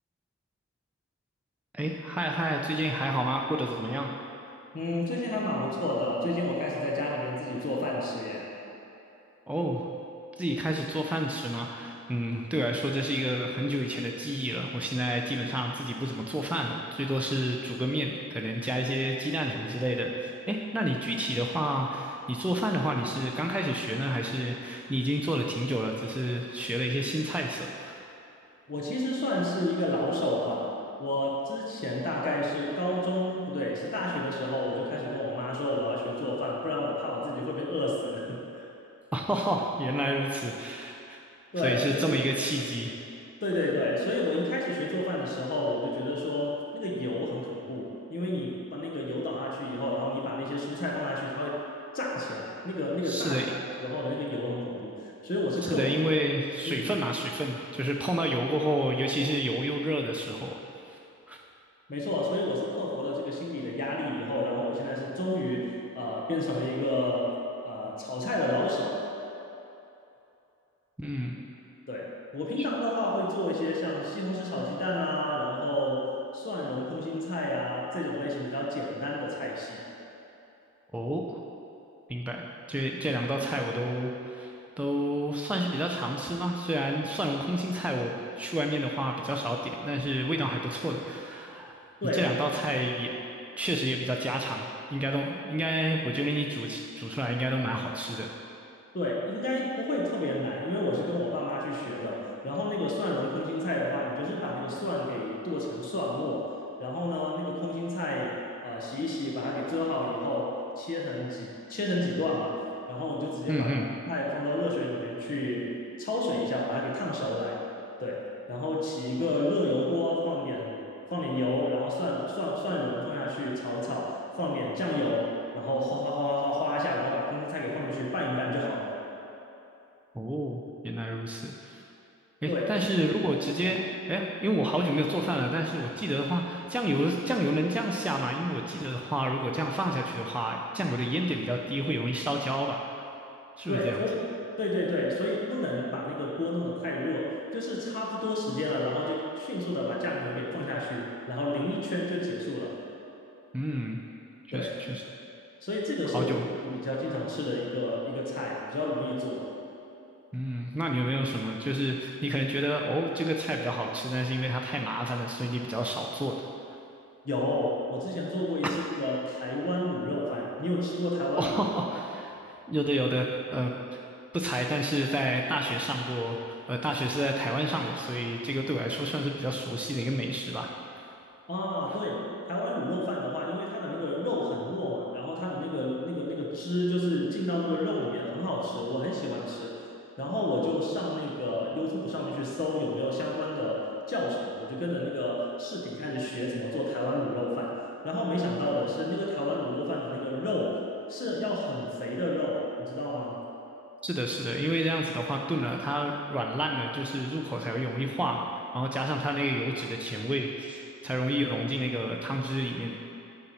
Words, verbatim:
哎，嗨嗨，最近还好吗？过得怎么样？嗯，最近还蛮不错的。最近我开始在家里面自己做饭吃耶。哦，自己开始做饭吃吗？嗯，对我来说这是一个很久以前的记忆了。我现在基本上自己不怎么做饭了，最多是煮个面，可能加一些鸡蛋什么之类的。哎，那你具体的话，你做饭的话，你是刚开始学呢，还是你已经做了挺久了，只是学了一些新菜色？我其实算是一个老手了。我之前大概是高中，不对，是大学的时候，我就开始跟我妈说我要学做饭，不然我怕我自己会被饿死。哦，原来如此，所以对，是这么一个契机。对对对，所以我一开始学做饭的时候，我就觉得说那个油很恐怖，因为你把那个油倒下去以后，然后你把那些蔬菜放下去，它会炸起来，那个那个是的，炸起来的时候的那个油很恐怖，所以我是是的，因克服。为水分嗯。嘛，水分就是碰到油过后，尤其是油又热的时候。没错，所以我是克服了这个心理的压力以后，然后我现在是终于呃变成了一个呃炒菜的老手。嗯。对，我平常的话会做一些像西红柿炒鸡蛋啊，然后蒜蓉空心菜呀、这种类型比较简单的菜系。哦，明白。这这两道菜我都都算是比较常吃吧。虽然蒜蓉空心菜我去外面的话比较少点，但是味道还不错的。你这两对，道菜也确实也比较家常，应该都应该，我觉得你煮起煮出来应该都蛮好吃的。对，应该不会特别难，因为我是跟我爸妈去学的。然后那个蒜蓉空心菜的话，你就是把那个蒜给剁成蒜末，然后呢，那个空心菜呃洗一洗，把它给遮好以后，切成几切成几段嘛，然后你就直接把空心嗯菜放到热水里面去焯水一下，把它给烫熟来。对，然后起一个热油锅，放点放点油，然后蒜蒜蒜蓉放下去炒一炒，放点酱油，然后哗哗哗哗哗一下，然后把空心菜给放进去拌一拌就好了。哦，原来如此。哎，但对，是如果直接，哎，因为我好久没有做饭了，但是我记得的话，酱油酱油能这样下吗？因为我记得的话，如果这样放下去的话，酱油的烟点比较低，会容易烧焦吧？是不是这对，样子？所以对对对，所以不能把那个锅弄得太热，就是差不多时间了，然后就迅速的把酱油给放下去，然后淋一圈就结束了。嗯，确实对，确实，所以这个是好久。我平常比较经常吃的一个一个菜，比较容易做。嗯，那你有没有什么，就是你可能觉得哦这个菜比较好吃，但是因为它太麻烦了，所以你比较少做的？有，我之前做过一次那个台湾卤肉饭，你有吃过台湾卤肉饭吗？有的有的，呃，不才，但是在大学上过，呃，大学是在台湾上的，所以这个对我来说算是比较熟悉的一个美食吧。啊，对，台湾卤肉饭的话，因为它的那个肉很糯嘛，然后它的那个那个那个汁就是进到那个肉里面，很好吃，我很喜欢吃。然后我就上那个 YouTube 上面去搜有没有相关的教程，我就跟着那个视频开始学怎么做台湾卤肉饭。然后没想到的是，那个台湾卤肉饭的那个肉是要很肥的肉，你知道吗？是的，是的，因为这样子的话炖了它软烂了，就是入口才会容易化嘛，然后加上它那个油脂的甜味，才容易融进那个汤汁里面。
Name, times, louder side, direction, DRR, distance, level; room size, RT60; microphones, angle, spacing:
voice 1, 1.7-4.1 9.5-9.9 10.4-28.0 39.1-41.2 41.6-43.0 53.0-53.5 55.6-60.6 60.9-61.0 61.3-61.4 71.0-71.4 72.6-72.7 80.9-81.4 82.1-82.4 82.7-91.8 92.1-93.2 93.6-98.3 113.5-113.9 130.1-131.8 132.4-133.8 134.1-143.1 143.6-144.0 153.5-154.0 154.5-155.0 156.1-156.5 160.3-166.5 168.6-168.7 171.4-173.7 174.3-180.7 204.0-208.5 208.7-212.9, equal, 5° right, 0 dB, 0.3 m, -30 dB
voice 2, 4.7-8.5 28.7-30.7 31.0-38.7 41.5-42.2 43.4-51.5 51.9-53.5 53.8-55.9 56.6-56.9 61.9-67.3 67.7-69.0 71.9-79.8 92.0-92.4 98.9-106.5 106.8-108.4 108.6-112.5 112.9-113.7 114.1-117.6 118.0-120.8 121.1-128.9 132.5-132.7 133.6-133.8 143.7-144.2 144.6-152.8 154.5-154.7 155.6-156.3 156.6-159.5 167.2-171.6 181.5-189.8 190.2-197.7 198.0-200.8 201.1-203.4, left 1 dB, 40° left, -3 dB, 0.7 m, -30 dB
6.7 x 2.9 x 5.5 m, 2.8 s
head